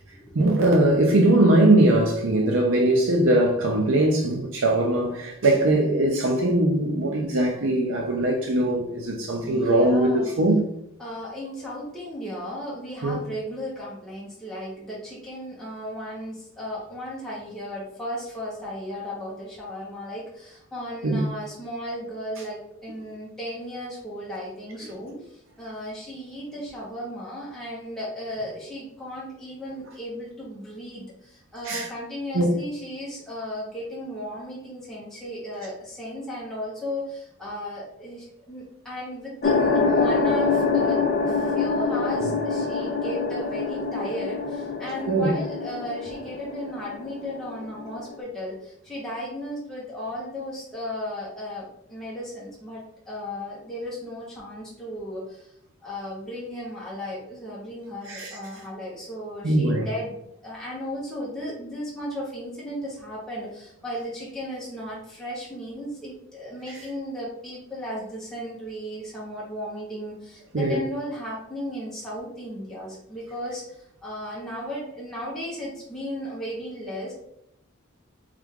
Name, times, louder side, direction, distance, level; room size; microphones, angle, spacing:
voice 1, 0.3-10.6 13.0-13.2 21.0-21.2 31.6-31.9 32.3-32.5 42.2-42.3 45.1-45.3 58.1-58.4 59.4-59.9 70.5-70.8, right 1 dB, 65° right, 0.6 m, -21 dB
voice 2, 9.3-10.3 11.0-55.5 55.8-60.2 60.4-77.1, equal, ahead, 1.0 m, -35 dB
sound 1, 39.4-48.2, left 4 dB, 45° left, 0.5 m, -25 dB
3.4 x 3.3 x 3.6 m
head